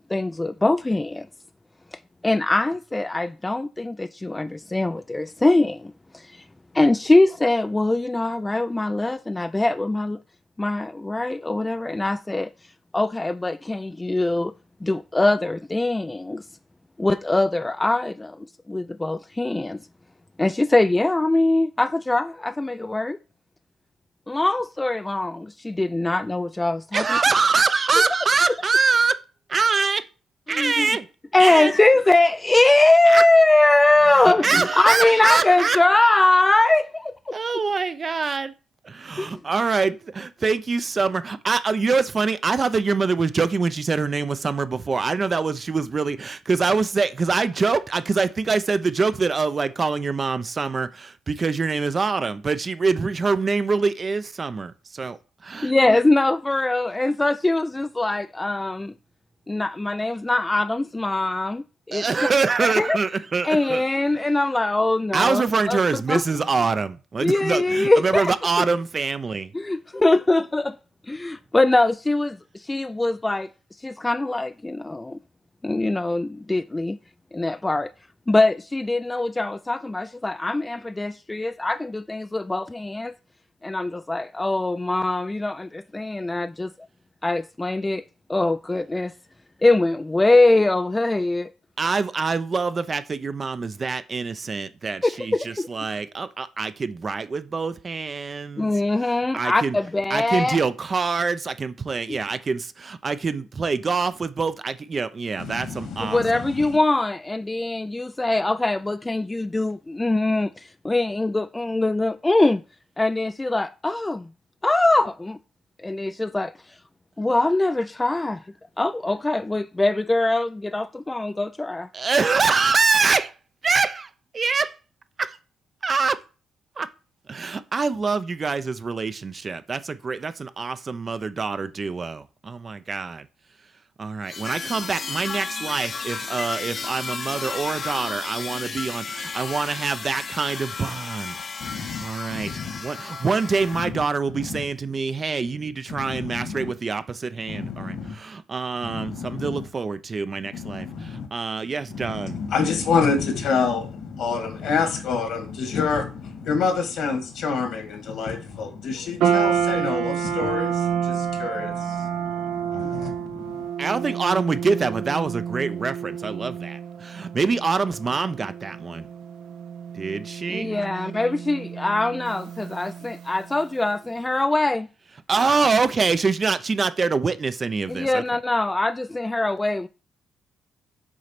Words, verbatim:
things with both hands. And I said, I don't think that you understand what they're saying. And she said, well, you know, I write with my left and I bat with my my right or whatever. And I said, okay, but can you do other things with other items with both hands? And she said, yeah, I mean, I could try. I could make it work. Long story long, she did not know what y'all was talking about. And she said, ew. I mean, I could try. Oh, my God. All right. Thank you, Summer. I, you know what's funny? I thought that your mother was joking when she said her name was Summer before. I didn't know that was she was really, because I was saying, because I joked, because I think I said the joke that of like calling your mom Summer because your name is Autumn, but she it, her name really is Summer. So yes, no, for real. And so she was just like, um, not my name's not Autumn's mom. It's and and I'm like, oh no. I was referring to her as Missus Autumn. Like yeah, the, yeah, yeah. a member of the Autumn family. But no, she was she was like she's kind of like, you know, you know, diddly in that part. But she didn't know what y'all was talking about. She's like, I'm ambidextrous. I can do things with both hands. And I'm just like, oh mom, you don't understand. And I just I explained it. Oh goodness. It went way over her head. I I love the fact that your mom is that innocent that she's just like, oh, I could write with both hands. Mm-hmm. I, I can I can deal cards. I can play. Yeah, I can I can play golf with both. I can. You know, yeah, that's some awesome. Whatever you want, and then you say, okay, what can you do? Mm-hmm. Mm-hmm. And then she's like, oh, oh, and then she's like, well, I've never tried. Oh, okay. Wait, baby girl, get off the phone. Go try. Yeah. I love you guys' relationship. That's a great, that's an awesome mother-daughter duo. Oh my God. All right. When I come back, my next life, if uh, if I'm a mother or a daughter, I want to be on, I want to have that kind of bond. All right. One, one day my daughter will be saying to me, hey, you need to try and masturbate with the opposite hand. All right. Um, something to look forward to my next life. Uh, yes, Don. I just wanted to tell Autumn, ask Autumn, does your your mother sounds charming and delightful. Does she tell Saint Olaf stories? Just curious. I don't think Autumn would get that, but that was a great reference. I love that. Maybe Autumn's mom got that one. Did she? Yeah, maybe she. I don't know, because I sent. I told you I sent her away. Oh, okay. So she's not. She's not there to witness any of this. Yeah, okay. no, no. I just sent her away.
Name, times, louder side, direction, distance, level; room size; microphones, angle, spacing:
voice 1, 0.1-1.3 2.2-6.2 6.7-10.2 10.6-12.5 12.9-14.5 14.8-16.4 17.0-19.8 20.4-23.2 24.3-27.2 30.5-30.9 31.3-37.4 39.2-39.4 55.6-58.9 59.5-62.0 62.8-63.0 63.4-65.4 65.7-66.2 67.2-68.3 69.5-70.8 71.1-73.5 73.8-75.2 75.6-77.0 77.3-77.9 78.3-83.1 83.6-86.7 87.2-88.0 88.3-89.1 89.6-91.5 95.0-95.7 98.6-100.6 102.1-102.2 106.0-112.6 113.0-114.2 114.6-115.4 115.8-116.5 117.2-118.4 118.8-121.9 170.5-174.9 177.9-179.9, left 2 dB, 15° left, 0.3 m, -22 dB
voice 2, 26.9-29.2 29.5-30.0 30.5-31.1 31.4-31.7 33.1-33.2 34.1-35.8 37.3-38.5 38.8-55.2 55.4-55.7 61.9-63.8 65.1-69.5 91.8-98.7 99.0-99.8 100.1-106.4 121.9-123.3 123.6-124.8 125.2-125.4 125.8-126.2 126.8-126.9 127.3-133.3 134.0-141.4 141.6-152.4 163.8-169.1 169.9-170.7 175.3-178.2, right 4 dB, 35° right, 0.6 m, -24 dB
voice 3, 105.4-106.8 141.6-142.8 143.7-144.0 144.3-144.6 146.0-146.7 147.5-148.1 148.8-149.6 150.5-151.3 151.9-163.7, left 5 dB, 75° left, 2.3 m, -28 dB
sound 1, 134.3-143.9, left 5 dB, 40° left, 0.9 m, -33 dB
sound 2, 159.2-173.6, right 8 dB, 80° right, 0.8 m, -29 dB
6.2 x 4.0 x 5.9 m
cardioid pair, 90°, 0 cm